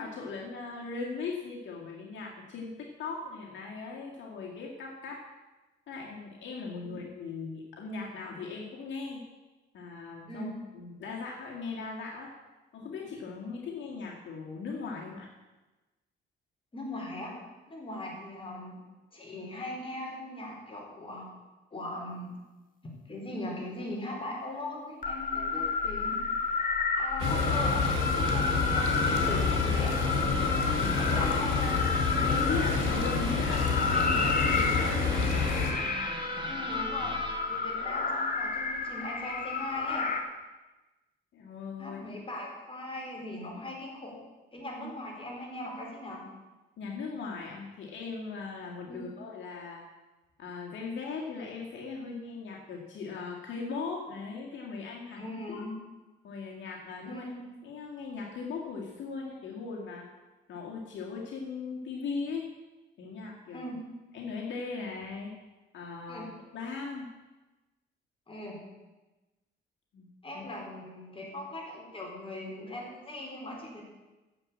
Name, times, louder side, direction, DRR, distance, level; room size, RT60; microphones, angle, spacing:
voice 1, 0.0-5.2 5.9-9.2 9.7-10.5 10.7-12.3 12.7-15.3 30.7-31.2 32.1-35.5 41.3-42.2 46.8-49.8 50.4-55.2 55.5-55.6 56.2-57.2 57.6-60.1 60.5-62.5 63.0-63.7 64.1-65.3 65.7-66.3 66.5-67.1 69.9-70.1 70.3-70.4, left 4 dB, 70° left, -1 dB, 2.1 m, -39 dB
voice 2, 16.7-17.4 17.7-18.8 19.1-21.3 21.7-22.3 23.1-26.2 27.0-30.0 31.0-31.8 36.4-40.1 41.8-44.2 44.5-46.2 48.9-49.1 55.2-55.7 57.1-57.4 63.5-63.8 66.1-66.2 68.3-68.6 70.2-73.8, left 1 dB, 25° left, -1 dB, 4.2 m, -39 dB
sound 1, 25.0-40.2, left 4 dB, 45° left, 1.5 m, -31 dB
sound 2, 27.2-35.7, left 4 dB, 90° left, 2.2 m, -28 dB
sound 3, 27.2-38.5, right 2 dB, 25° right, 1.8 m, -39 dB
9.6 x 7.6 x 8.6 m, 1.1 s
cardioid pair, 90°, 20 cm